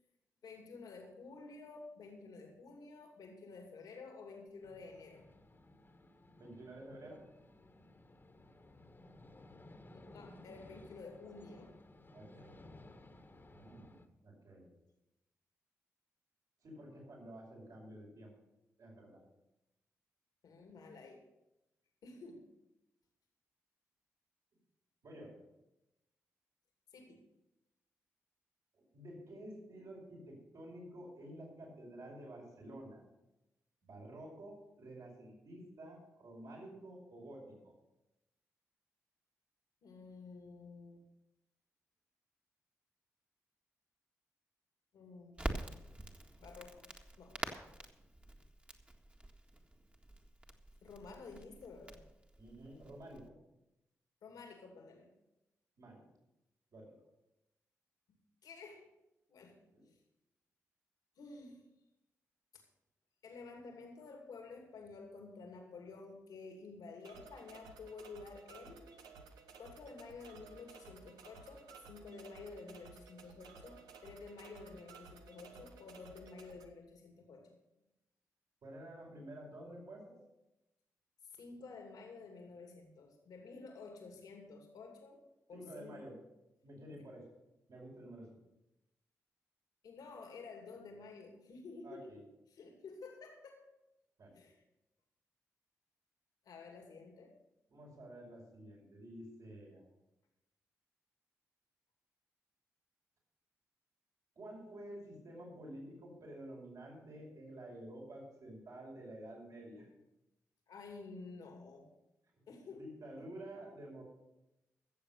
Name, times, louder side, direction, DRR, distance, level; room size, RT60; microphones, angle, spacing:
voice 1, 0.4-5.3 9.9-11.7 20.4-21.2 22.0-22.5 26.9-27.2 39.8-41.0 44.9-45.4 46.4-46.9 47.2-47.4 50.8-52.0 54.2-55.1 58.1-58.9 59.3-59.6 61.2-61.6 62.5-62.6 63.2-68.9 69.6-77.6 81.3-85.2 85.5-86.1 89.8-93.6 94.3-94.6 96.4-97.3 110.7-111.9 112.5-112.9 113.2-113.3, left 4 dB, 75° left, 2 dB, 2.6 m, -51 dB
sound 1, 4.6-14.1, left 2 dB, 35° left, 1.6 m, -58 dB
voice 2, 6.4-7.2 12.1-12.6 13.5-14.0 14.2-14.7 16.6-18.3 18.8-19.2 25.0-25.4 28.7-33.0 33.8-37.7 52.4-53.3 55.8-56.0 56.7-56.9 59.7-59.9 78.6-80.2 85.5-86.2 86.6-87.3 87.7-88.4 91.8-92.2 94.2-94.4 97.7-99.9 104.4-109.9 112.7-114.0, right 1 dB, 65° right, -2 dB, 5.3 m, -50 dB
Crackle, 45.3-53.3, right 1 dB, 20° right, 1.8 m, -46 dB
sound 2, 67.0-76.6, right 4 dB, 90° right, 1.1 m, -56 dB
15.0 x 7.3 x 6.6 m, 0.92 s
supercardioid pair, 45°, 7 cm